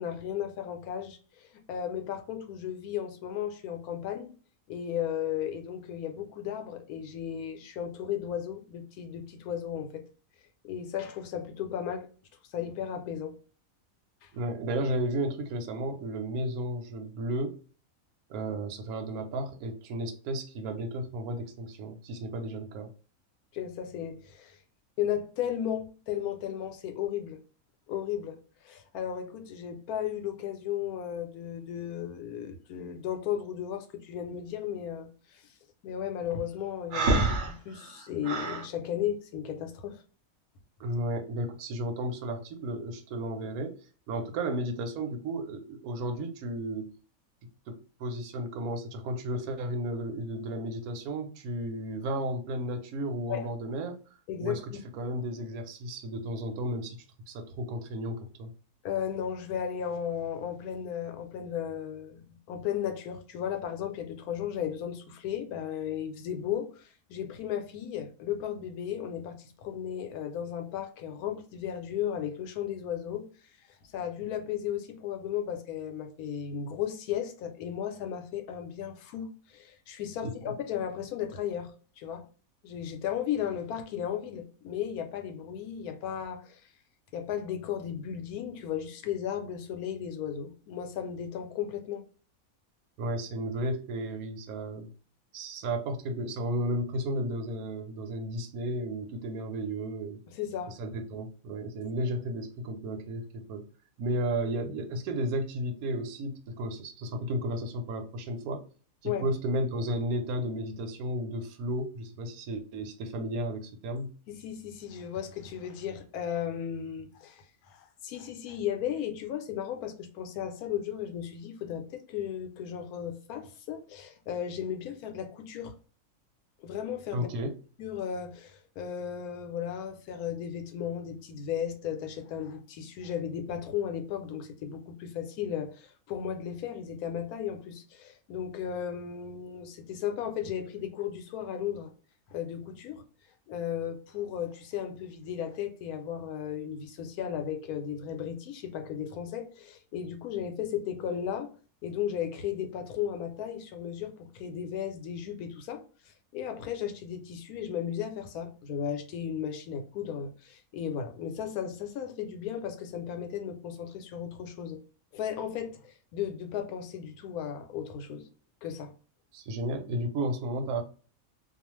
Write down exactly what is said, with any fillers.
n'a rien à faire en cage. Heu, mais par contre, où je vis en ce moment, je suis en campagne et heu et donc heu, il y a beaucoup d'arbres et j'ai je suis entourée d'oiseaux, de petits de petits oiseaux, en fait et ça, je trouve ça plutôt pas mal. Je trouve ça hyper apaisant. Ouais, d'ailleurs, j'avais vu un truc récemment, le mésange bleu, euh, sauf erreur de ma part, est une espèce qui va bientôt être en voie d'extinction, si ce n'est pas déjà le cas. Tu ça, c'est il y en a tellement, tellement, tellement, c'est horrible, horrible. Alors écoute, j'ai pas eu l'occasion, heu, de de de d'entendre ou de voir ce que tu viens de me dire, mais heu, mais ouais, malheureusement, il y en a beaucoup plus et chaque année, c'est une catastrophe. Ouais, bah écoute, si je retombe sur l'article, je te l'enverrai. Mais en tout cas, la méditation, du coup, euh, aujourd'hui, tu, tu te positionnes comment? C'est-à-dire quand tu veux faire une, une- de la méditation, tu vas en pleine nature ou en Ouais, bord de mer, ou est-ce que tu exactement. fais quand même des exercices de temps en temps, même si tu trouves ça trop contraignant pour toi? Heu, non, je vais aller en en pleine, heu, en pleine, heu, en pleine nature. Tu vois, là, par exemple, il y a deux trois jours, j'avais besoin de souffler, ben, il faisait beau. J'ai pris ma fille, le porte-bébé, on est parti se promener, heu, dans un parc rempli de verdure avec le chant des oiseaux. Ça a dû l'apaiser aussi probablement parce qu'elle m'a fait une grosse sieste et moi, ça m'a fait un bien fou. Je suis sortie en fait, j'avais l'impression d'être ailleurs, tu vois? J'ai j'étais en ville, hein, le parc, il est en ville, mais il y a pas les bruits, il y a pas il y a pas le décor des buildings, tu vois juste les arbres, le soleil, les oiseaux. Moi, ça me détend complètement. Ouais, c'est une vraie féerie, ça, ça apporte quelque, ça rend l'impression d'être dans un, dans un Disney où tout est merveilleux C'est et, et ça. ça détend. Ouais, c'est une légèreté d'esprit qu'on peut acquérir qui est folle. Mais euh, il y a, il y a- est-ce qu'il y a des activités aussi, peut-être que ce ce sera plutôt une conversation pour la prochaine fois, qui Ouais. peuvent te mettre dans un état de méditation ou de flow? Je sais pas si c'est, si t'es familière avec ce terme. Si, si, si, si, je vois ce que tu veux dire. Hem, si, si, si, il y avait et tu vois, c'est marrant parce que je pensais à ça l'autre jour et je me suis dit: «Il faudrait peut-être que que j'en refasse». Heu, j'aimais bien faire de la couture. Vraiment faire de la Ok. couture, heu heu, voilà, faire, heu, des vêtements, des petites vestes, heu, tu un bout de tissu. J'avais des patrons à l'époque, donc c'était beaucoup plus facile, heu, pour moi de les faire. Ils étaient à ma taille en plus. Donc hem, c'était sympa. En fait, j'avais pris des cours du soir à Londres, heu, de couture, heu, pour, heu, tu sais, un peu vider la tête et avoir, heu, une vie sociale avec, heu, des vrais British et pas que des Français et du coup, j'avais fait cette école-là et donc j'avais créé des patrons à ma taille sur mesure pour créer des vestes, des jupes et tout ça et après, j'achetais des tissus et je m'amusais à faire ça. J'avais acheté une machine à coudre, heu et voilà. Mais ça ça ça ça fait du bien parce que ça me permettait de me concentrer sur autre chose. Enfin, en fait, de de pas penser du tout à autre chose que ça. C'est génial. Et du coup, en ce moment, t'as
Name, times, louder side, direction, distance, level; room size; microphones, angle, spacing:
voice 1, 0.0-4.3 4.7-10.1 10.6-12.1 12.5-13.4 14.2-14.3 23.5-24.6 25.0-27.4 27.9-28.4 28.6-35.4 35.8-40.0 53.3-53.5 54.3-54.8 58.8-62.2 62.5-66.8 67.1-73.3 73.9-82.3 82.6-86.6 87.1-92.0 100.3-100.7 109.0-109.3 114.3-125.7 126.6-127.3 127.8-141.9 142.3-143.0 143.5-151.5 151.8-155.8 156.3-164.8 165.1-168.3 168.6-168.9, left 9 dB, 90° left, 1.1 m, -35 dB
voice 2, 14.3-17.6 18.3-22.9 40.8-43.8 44.1-46.9 47.7-54.0 54.4-54.6 54.9-57.0 57.3-58.5 80.2-80.6 93.0-94.9 95.3-100.2 100.7-103.7 104.0-108.7 109.0-114.1 127.1-127.6 169.3-170.8, right 1 dB, 80° right, 1.1 m, -33 dB
Breathing, 36.9-38.7, right 2 dB, 60° right, 0.7 m, -27 dB
2.4 x 2.3 x 3.0 m
omnidirectional pair, 1.5 m